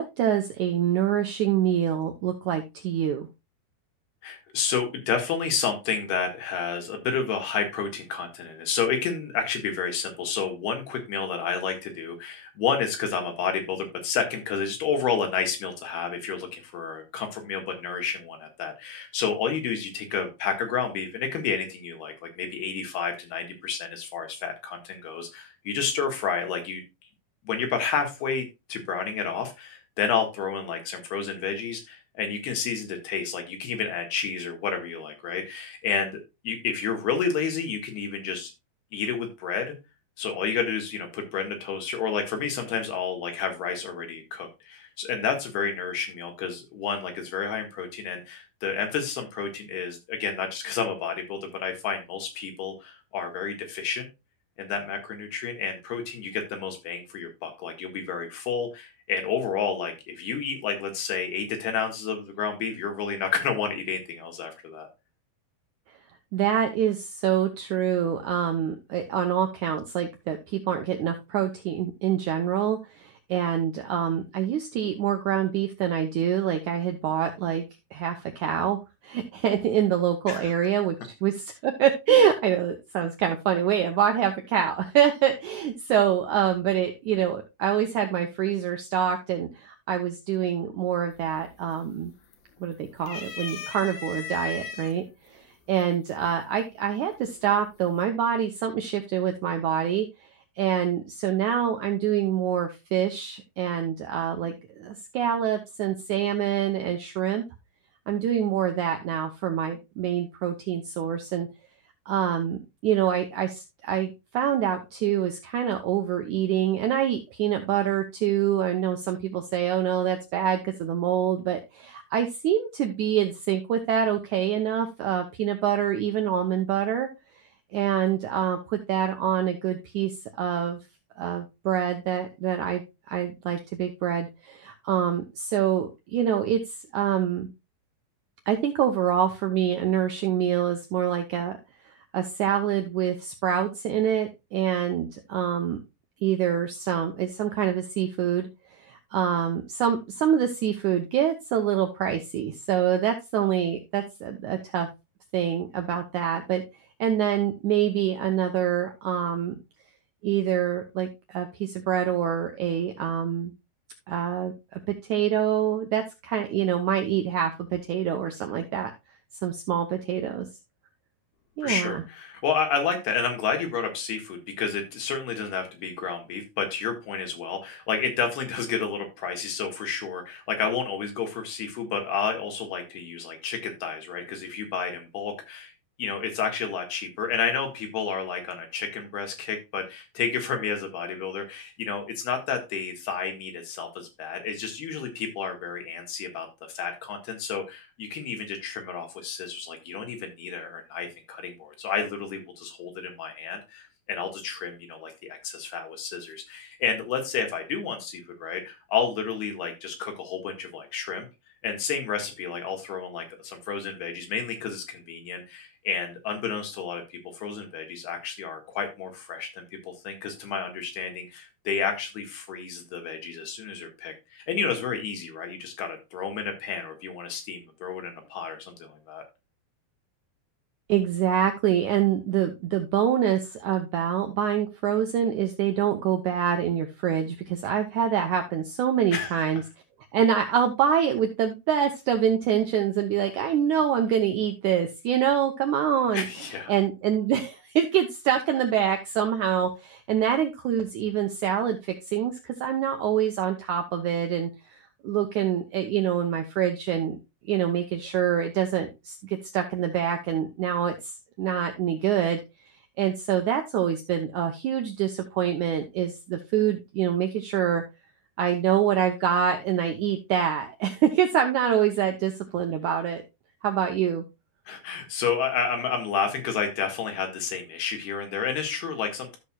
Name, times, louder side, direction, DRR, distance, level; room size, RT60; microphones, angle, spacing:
voice 1, 0.0-3.3 66.3-77.6 77.9-81.0 81.2-92.1 92.6-95.0 95.3-95.4 95.7-100.1 100.6-107.4 108.1-111.5 112.1-127.1 127.7-130.1 130.4-130.8 131.2-132.8 133.1-136.6 136.9-137.5 138.5-141.6 142.1-145.8 146.2-148.5 148.8-154.9 155.3-156.6 157.0-159.6 160.2-163.5 164.1-168.9 169.4-170.5 171.6-172.0 230.9-239.6 240.1-246.3 246.7-251.8 252.1-254.8 255.0-257.2 257.5-261.1 261.4-262.4 263.0-267.8 268.4-273.2 273.6-274.2, right 10 dB, 80° right, 5 dB, 1.7 m, -25 dB
voice 2, 4.2-26.8 27.5-38.5 38.9-39.7 40.2-54.1 54.6-64.9 80.3-80.4 171.6-185.7 186.0-211.3 211.6-229.2 239.1-239.3 246.1-246.7 274.7-279.4, left 6 dB, 80° left, 4 dB, 3.8 m, -30 dB
sound 1, 91.1-91.5 91.9-92.6 93.0-94.9 95.8-95.9 97.1-97.6, left 6 dB, 65° left, 2.1 m, -36 dB
13.5 x 6.4 x 2.3 m, 0.24 s
omnidirectional pair, 4.5 m